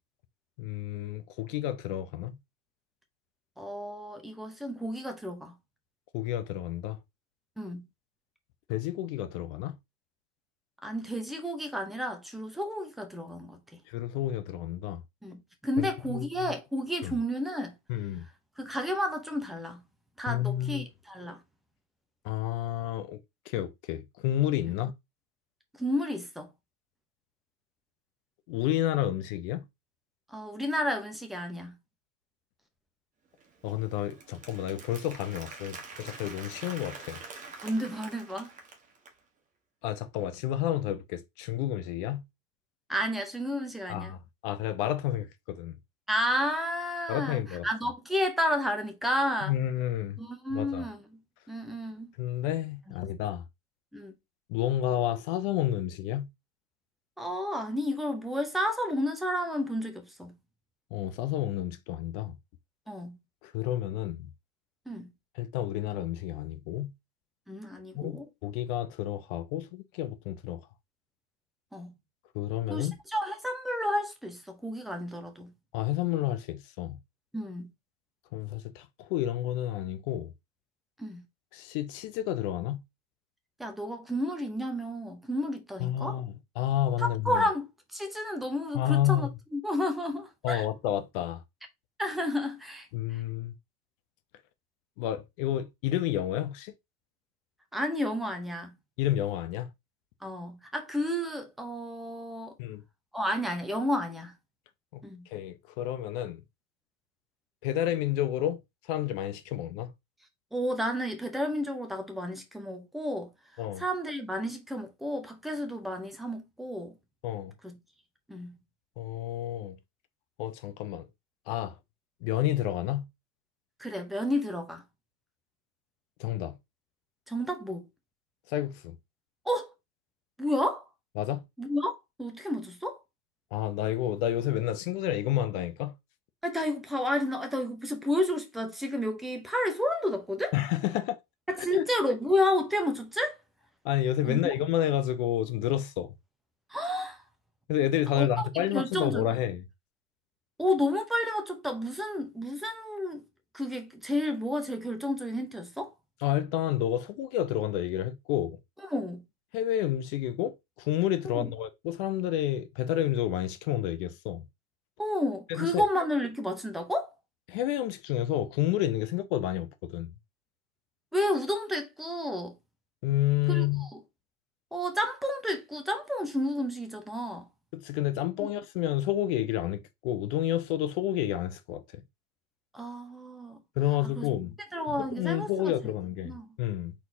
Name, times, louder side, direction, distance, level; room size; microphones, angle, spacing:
voice 1, 0.6-2.4 6.1-7.0 8.7-9.8 13.9-15.0 15.8-16.5 17.0-17.1 17.9-18.3 20.3-20.9 22.2-23.2 23.5-24.9 28.5-29.6 33.6-37.2 39.8-42.2 43.9-45.8 47.1-47.7 49.4-50.2 50.5-50.9 52.2-53.4 54.5-56.3 60.9-62.4 63.4-64.3 65.4-66.9 67.9-70.6 72.3-73.0 75.7-77.0 78.3-80.3 81.5-82.8 85.8-87.4 88.7-89.3 90.4-91.4 92.9-93.5 95.0-96.7 99.0-99.7 102.6-102.8 104.9-105.0 105.3-106.4 107.6-108.6 108.9-109.9 113.6-113.8 117.2-117.5 119.0-119.8 120.4-121.1 121.5-121.8 122.2-123.1 126.2-126.6 128.5-129.0 131.2-131.4 133.5-135.9 140.5-141.2 141.7-141.8 143.8-146.1 147.7-149.6 156.2-158.6 159.5-164.5 165.5-165.8 167.5-170.1 173.0-173.9 177.7-182.0 183.8-184.6 184.9-186.9, left 12 dB, 35° left, 0.6 m, -30 dB
voice 2, 3.6-5.6 7.6-7.9 10.8-13.8 15.2-17.8 18.6-19.8 20.2-21.4 25.8-26.5 30.3-31.8 37.6-38.5 42.9-44.1 46.1-49.5 50.2-51.0 51.5-52.1 53.9-54.1 57.2-60.4 62.9-63.2 64.9-65.1 67.5-68.2 71.7-71.9 72.7-75.5 77.3-77.7 81.0-81.3 83.6-86.2 87.0-90.7 92.0-93.2 97.7-98.7 100.2-102.5 103.1-104.4 105.0-105.3 110.5-113.3 113.8-116.9 117.6-117.8 118.3-118.6 123.8-124.8 127.3-127.9 129.4-129.7 130.4-130.8 131.6-133.0 136.4-140.5 141.5-143.4 144.2-144.4 146.7-147.2 148.1-149.3 150.6-153.2 153.5-155.9 158.9-159.2 161.3-161.5 165.0-167.1 171.1-172.6 173.5-174.0 174.7-177.5 178.4-178.5 182.7-183.6 184.0-184.3 184.7-185.7 186.2-186.5, left 1 dB, ahead, 0.7 m, -31 dB
Applause, 33.4-39.2, right 4 dB, 15° right, 1.1 m, -46 dB
4.1 x 4.1 x 2.7 m
hypercardioid pair, 120°, 46 cm